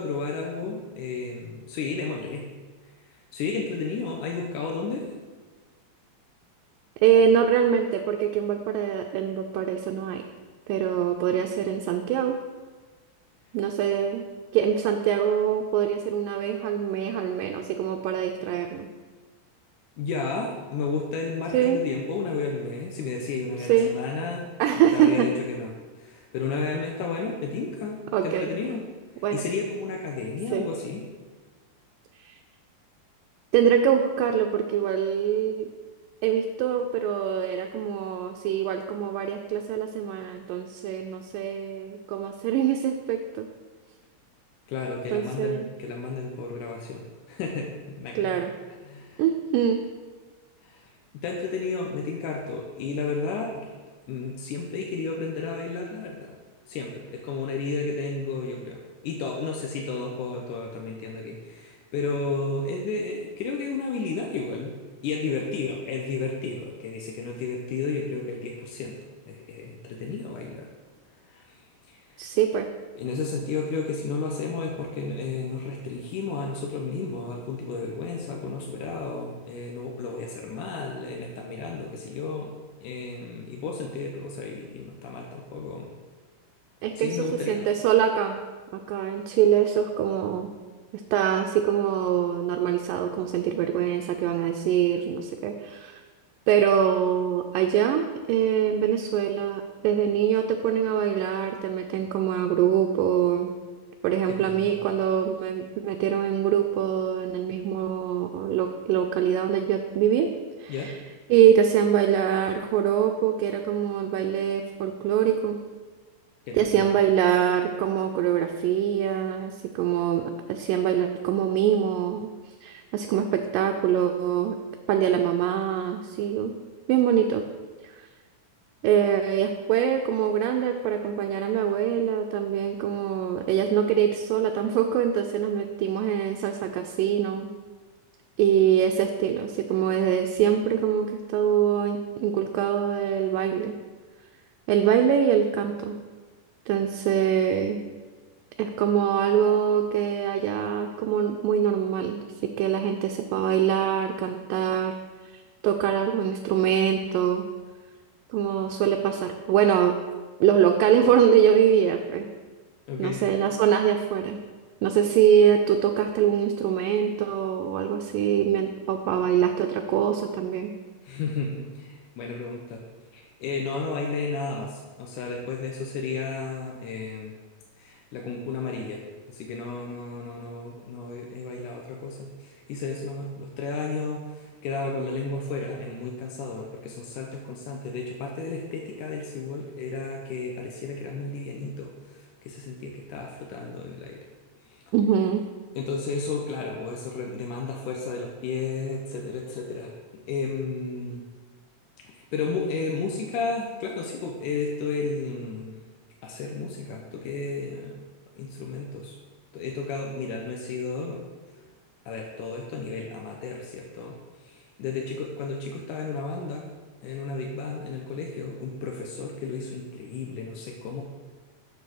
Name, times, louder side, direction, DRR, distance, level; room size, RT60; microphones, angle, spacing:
voice 1, 0.0-2.5 2.8-5.1 20.0-25.7 26.0-28.8 29.1-31.0 44.7-48.4 48.8-49.2 50.6-53.7 54.1-56.3 56.7-69.0 69.3-70.7 71.2-72.2 73.0-85.9 87.0-87.7 104.3-104.8 110.7-110.9 116.5-116.9 162.9-163.2 171.0-172.8 173.1-177.3 177.8-194.3 194.6-194.8 195.8-201.2 202.0-205.8 206.2-208.0 208.3-209.2 209.5-211.2 212.1-216.7 217.0-221.0, left 4 dB, 80° left, 0 dB, 2.2 m, -32 dB
voice 2, 7.0-10.2 10.7-12.4 13.5-14.2 14.5-18.9 21.5-21.8 23.7-23.9 24.6-25.3 28.1-28.5 29.2-29.4 30.5-30.6 32.2-32.4 33.5-35.7 36.2-43.5 45.1-45.7 48.2-48.5 49.2-49.8 72.2-72.7 86.8-87.2 87.5-88.4 88.7-90.6 90.9-96.0 96.5-103.5 104.0-110.3 110.6-110.9 111.3-115.6 116.5-122.3 122.6-124.6 124.9-126.5 126.9-127.4 127.8-127.9 128.8-137.5 138.4-143.8 144.7-146.0 146.7-147.8 148.6-154.9 155.6-157.4 158.3-160.0 160.4-162.3 163.0-164.4 164.8-170.7 194.9-195.4, right 9 dB, 90° right, 3 dB, 2.3 m, -24 dB
6.9 x 6.8 x 6.3 m, 1.4 s
omnidirectional pair, 3.8 m